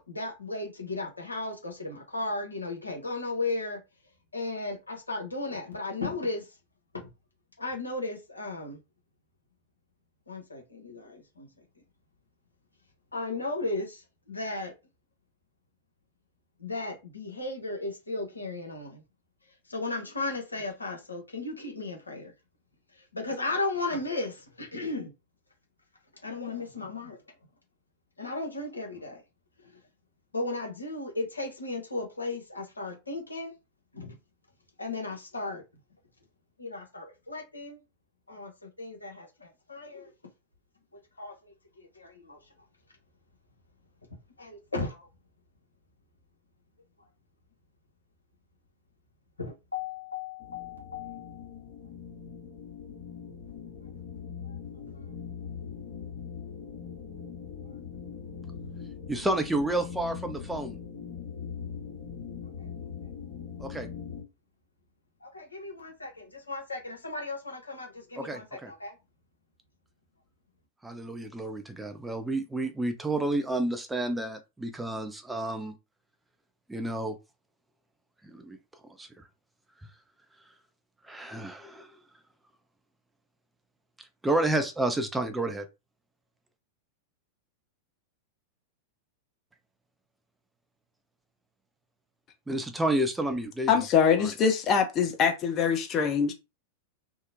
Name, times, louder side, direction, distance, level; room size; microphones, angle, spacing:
voice 1, 0.0-3.8 4.3-6.5 6.9-7.1 7.6-8.8 10.3-11.5 13.1-14.7 16.6-19.0 19.7-22.3 23.0-25.1 26.2-27.2 28.2-29.2 29.6-29.7 30.3-33.5 33.9-34.2 34.8-35.6 36.6-37.8 38.3-40.1 41.2-41.5 41.9-42.4 44.4-45.1 49.4-51.6 54.4-54.6 62.4-62.7 65.2-68.9, left 2 dB, 85° left, 0.7 m, -35 dB
sound 1, 50.4-64.2, left 6 dB, 55° left, 1.1 m, -41 dB
voice 2, 59.1-60.8 63.6-63.9 68.2-68.7 70.8-75.7 76.7-77.2 78.3-78.6 79.0-79.1 81.0-81.9 84.2-85.7 92.5-93.9 94.2-94.3, right 1 dB, 10° right, 0.4 m, -30 dB
voice 3, 93.7-96.3, left 7 dB, 35° left, 0.6 m, -24 dB
2.8 x 2.0 x 2.6 m
figure-of-eight pair, 90°, 0 cm